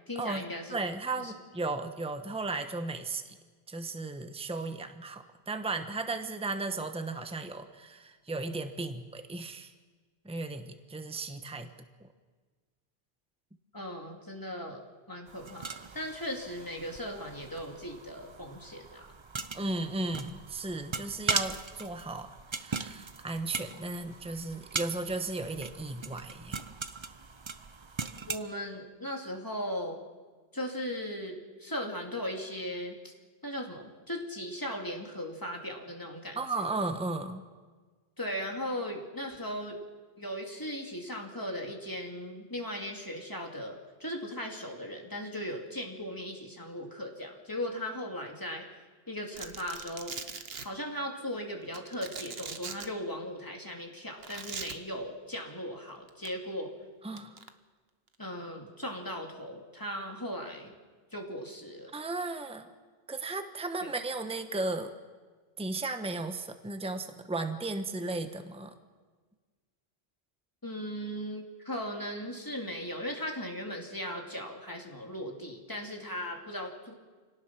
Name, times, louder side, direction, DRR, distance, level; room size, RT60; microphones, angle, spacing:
voice 1, 0.1-0.8 1.2-1.3 13.7-19.1 28.3-30.0 30.5-33.1 33.4-36.7 38.2-39.8 40.2-48.6 49.1-56.7 58.2-60.7 61.1-62.0 63.8-63.9 70.6-76.9, equal, 20° left, 1 dB, 2.7 m, -38 dB
voice 2, 0.7-3.4 3.7-9.7 10.2-11.7 12.0-12.1 19.5-26.6 36.4-37.4 57.0-57.4 61.9-62.7 63.1-64.9 65.6-68.7, right 3 dB, 5° right, 7 dB, 1.0 m, -35 dB
sound 1, 15.3-28.4, right 4 dB, 30° right, 0.6 m, -39 dB
Domestic sounds home sounds, 49.4-50.7 51.7-52.9 54.2-54.7 56.1-56.3 57.2-57.5, right 6 dB, 65° right, 1.3 m, -40 dB
27.0 x 18.0 x 6.1 m, 1.4 s
omnidirectional pair, 1.1 m